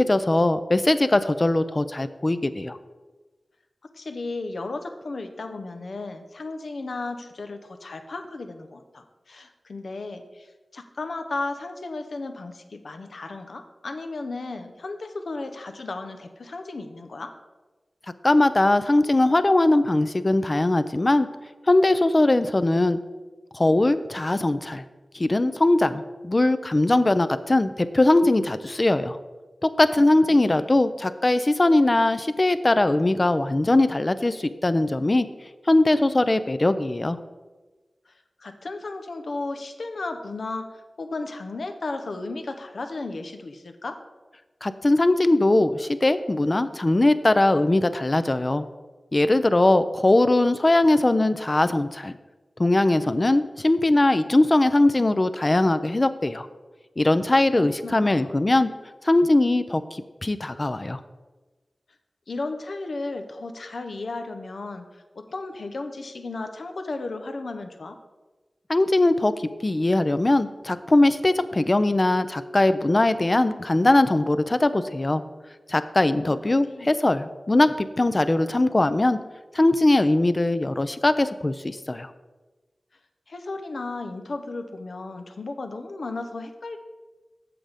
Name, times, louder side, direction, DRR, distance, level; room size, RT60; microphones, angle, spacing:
voice 1, 0.0-2.8 18.2-21.3 21.7-23.0 23.5-24.8 25.1-29.2 29.6-35.3 35.7-37.2 44.6-48.6 49.1-52.1 52.6-56.5 57.0-58.7 59.0-61.0 68.7-75.2 75.7-79.2 79.5-82.1, left 2 dB, 40° left, 12 dB, 0.5 m, -21 dB
voice 2, 3.9-17.3 30.0-30.7 38.1-38.2 38.4-44.0 57.5-58.4 62.3-68.0 76.1-76.4 76.7-76.9 83.3-86.8, left 3 dB, 80° left, 7 dB, 0.8 m, -34 dB
7.7 x 6.2 x 5.1 m, 1.2 s
wide cardioid pair, 55°, 0 cm